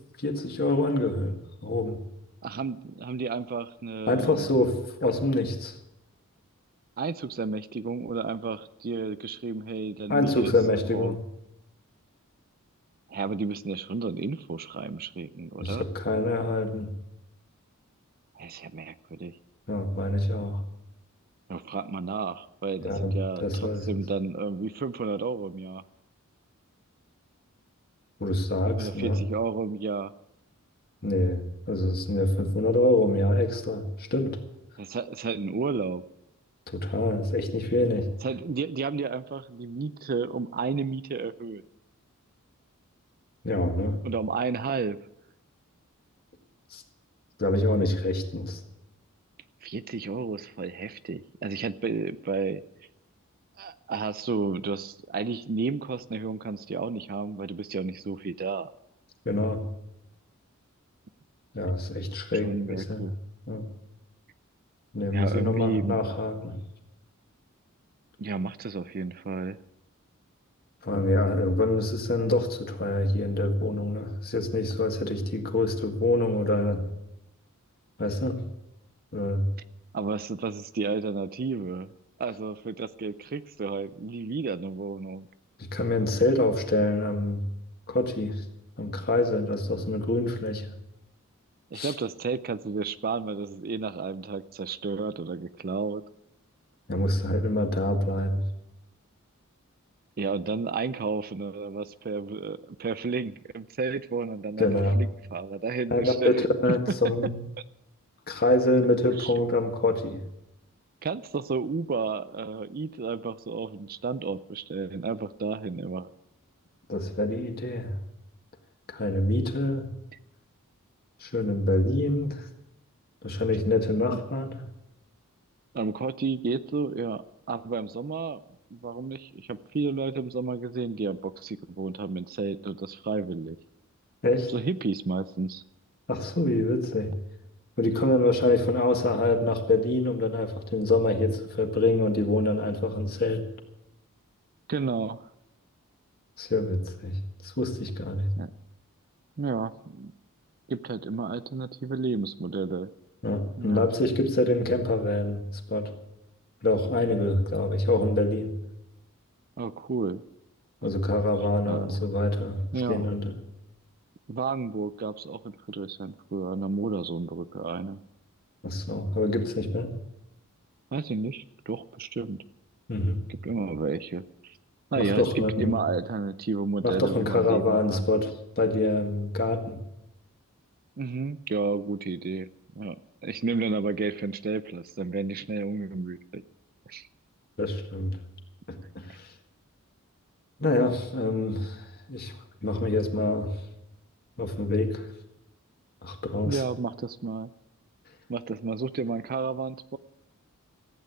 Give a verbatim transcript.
vierzig Euro angehoben. Ach, haben, haben die einfach eine... Einfach so aus dem Nichts. Einzugsermächtigung oder einfach dir geschrieben, hey... Dann Einzugsermächtigung. Ja, aber die müssen ja schon so ein Infoschreiben schicken, oder? Ich habe keine erhalten. Das ist ja merkwürdig. Ja, meine ich auch. Ja, frag mal nach, weil das ja, sind ja das trotzdem dann irgendwie fünfhundert Euro im Jahr. Wo du sagst, oder vierzig ja. Euro im Jahr. Nee, also es sind ja fünfhundert Euro im Jahr extra. Stimmt. Das ist halt ein Urlaub. Total, das ist echt nicht wenig. Das ist halt, die, die haben dir einfach die Miete um eine Miete erhöht. Ja, ne? Oder um eineinhalb. Das glaube ich auch nicht rechtens. vierzig Euro ist voll heftig. Also ich hatte bei, bei hast du, du hast eigentlich Nebenkostenerhöhung kannst du ja auch nicht haben, weil du bist ja auch nicht so viel da. Genau. Ja, das ist echt schräg ein bisschen. Ja. Ne, ja, muss ich nochmal nachhaken. Ja, macht das auf jeden Fall. Vor allem, ja, irgendwann ist es dann doch zu teuer hier in der Wohnung. Ne? Ist jetzt nicht so, als hätte ich die größte Wohnung oder, weißt du? Ja. Aber was, was ist die Alternative? Also für das Geld kriegst du halt nie wieder eine Wohnung. Ich kann mir ein Zelt aufstellen am Kotti, am Kreisel, das ist doch so eine Grünfläche. Ich glaube, das Zelt kannst du dir sparen, weil das ist eh nach einem Tag zerstört oder geklaut. Da musst du halt immer da bleiben. Ja, und dann einkaufen oder was per, per Flink im Zelt wohnen und dann genau. Mit dem Flinkfahrer dahin bestellen. Zum Kreisel-Mittelpunkt am Kotti. Kannst doch so Uber äh, Eats einfach so auf den Standort bestellen, einfach dahin immer. Das wäre die Idee. Keine Miete, schön in Berlin, wahrscheinlich nette Nachbarn. Am Kotti geht so, ja. Aber im Sommer, warum nicht? Ich habe viele Leute im Sommer gesehen, die am Boxy gewohnt haben in Zelten und das freiwillig. Echt? So Hippies meistens. Ach so, wie witzig. Und die kommen dann wahrscheinlich von außerhalb nach Berlin, um dann einfach den Sommer hier zu verbringen und die wohnen dann einfach in Zelten. Genau. Sehr witzig. Das wusste ich gar nicht. Ja. Ja, gibt halt immer alternative Lebensmodelle. Ja. In Leipzig gibt es ja den Campervan-Spot. Oder auch einige, glaube ich, auch in Berlin. Oh, cool. Also Karawane und so weiter stehen ja. unter. Wagenburg gab es auch in Friedrichshain früher, an der Modersohnbrücke eine. Ach so, aber gibt es nicht mehr? Weiß ich nicht, doch, bestimmt. Mhm. Gibt immer welche. Naja, es gibt einen, immer alternative Modelle. Mach doch einen Karawanenspot bei dir im Garten. Mhm. Ja, gute Idee. Ja. Ich nehme dann aber Geld für den Stellplatz, dann werden die schnell ungemütlich. Das stimmt. Naja, ähm, ich mache mich jetzt mal auf den Weg nach draußen. Ja, mach das mal. Mach das mal. Such dir mal einen Caravan-Spot.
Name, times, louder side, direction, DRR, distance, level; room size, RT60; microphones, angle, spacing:
voice 1, 0.2-1.4 1.6-2.0 4.1-5.7 10.1-11.2 15.6-16.9 19.7-20.6 22.8-23.1 23.4-23.9 28.2-29.2 31.0-34.4 36.7-38.1 43.4-44.0 46.7-46.8 47.4-48.6 59.3-59.6 61.5-63.1 63.5-63.6 64.9-66.6 70.8-76.8 78.0-78.4 79.1-79.5 85.6-87.4 87.9-88.4 88.8-90.6 91.7-91.9 96.9-98.4 104.6-105.0 105.9-107.4 108.3-110.2 116.9-118.0 118.9-119.9 121.2-122.4 123.2-124.6 134.2-134.5 136.1-137.1 137.8-143.4 146.4-147.2 147.4-148.3 153.2-155.4 155.7-155.9 156.6-158.5 160.8-162.6 162.9-163.4 168.6-169.9 172.9-173.2 175.0-175.8 176.8-178.3 178.6-179.8 187.6-188.2 188.7-188.8 189.2-189.3 190.6-192.3 192.6-193.5 194.4-195.1 196.0-196.6, left 2 dB, 45° left, 5 dB, 1.9 m, -26 dB
voice 2, 2.4-4.5 7.0-10.5 10.9-11.2 13.1-15.9 18.4-19.4 21.5-25.8 28.8-30.1 34.8-36.0 38.2-41.6 44.0-45.0 49.6-52.6 53.6-58.7 62.4-63.1 65.1-66.0 68.2-69.6 79.9-81.9 82.2-85.3 91.7-96.0 100.2-106.4 109.2-109.3 111.0-116.1 125.7-127.2 127.5-128.4 128.7-133.6 134.5-135.6 144.7-145.3 148.4-148.5 149.4-150.1 150.7-152.9 153.6-153.9 159.6-160.2 161.7-162.0 162.7-163.1 164.3-168.0 170.9-172.4 173.3-174.5 174.9-178.1 181.0-182.5 182.8-183.0 183.2-186.4 186.9-187.1 196.5-197.5 198.3-200.0, right 4 dB, 45° right, 15 dB, 0.5 m, -32 dB
15.0 x 8.7 x 9.5 m, 0.84 s
head